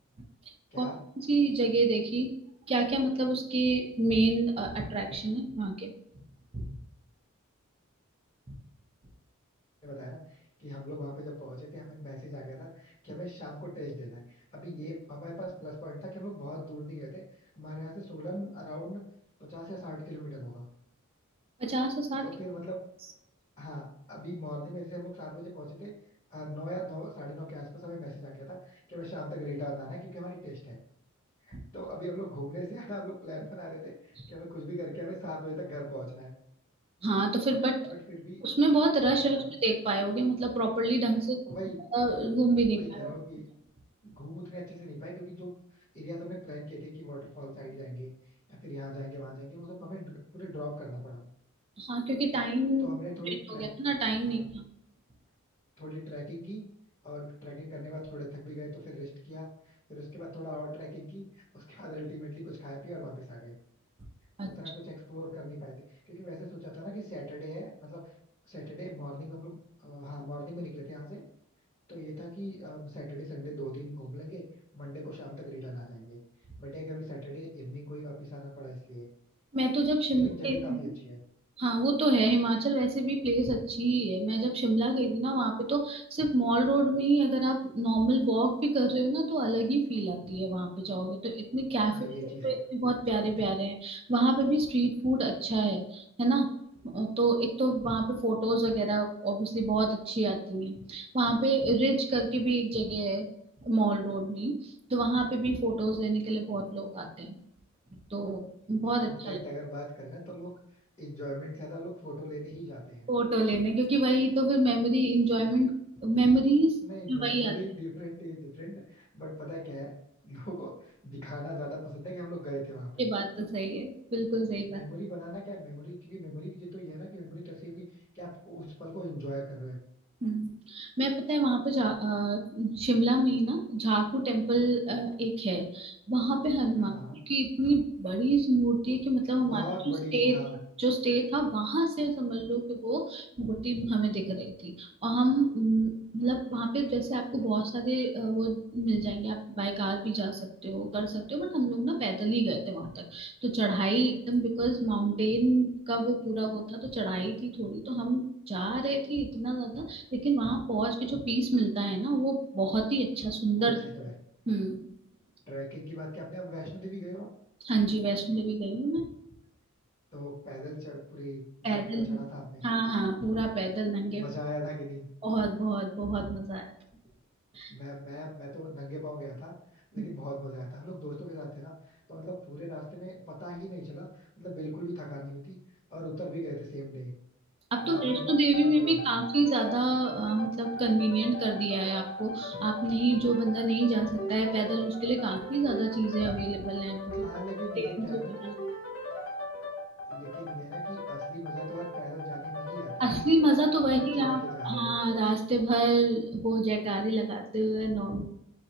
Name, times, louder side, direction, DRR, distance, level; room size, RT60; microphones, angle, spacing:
voice 1, 1.2-2.3 2.7-5.9 6.5-6.7 8.5-8.6 21.6-22.2 31.5-31.6 37.0-37.8 38.4-41.4 41.9-43.1 51.8-52.9 53.3-54.6 64.4-64.5 79.5-80.8 81.6-92.1 92.4-96.5 96.8-103.3 103.6-107.4 108.1-109.4 113.1-115.8 116.0-116.8 117.1-117.5 123.0-124.8 130.2-136.9 137.3-139.6 140.1-140.4 140.8-163.8 164.5-164.8 167.6-169.1 171.6-172.2 172.6-174.2 175.2-176.7 177.5-177.7 180.0-180.1 187.7-197.3 197.8-198.2 203.0-208.3, right 2 dB, 25° right, 2 dB, 0.5 m, -28 dB
voice 2, 9.8-19.0 19.4-20.6 22.2-22.8 23.6-25.9 26.3-30.8 31.4-36.3 37.8-38.4 39.3-39.5 41.5-41.8 42.7-43.4 44.0-51.3 52.8-53.7 54.2-54.5 55.8-56.6 57.0-63.5 64.4-68.1 68.5-71.2 71.9-74.4 74.7-76.2 76.6-79.1 80.1-81.2 91.9-92.6 109.0-110.5 111.0-113.1 116.8-119.9 120.2-123.1 124.7-129.8 136.8-137.2 139.4-140.6 163.6-164.1 165.5-167.3 170.1-172.6 174.1-175.0 177.7-185.6 185.9-187.1 187.8-189.2 197.1-198.8 200.1-203.1 203.9-204.9, equal, 30° left, -5 dB, 1.1 m, -40 dB
sound 1, 187.8-205.2, equal, 65° left, 0.7 m, -38 dB
5.1 x 2.5 x 2.8 m, 0.76 s
head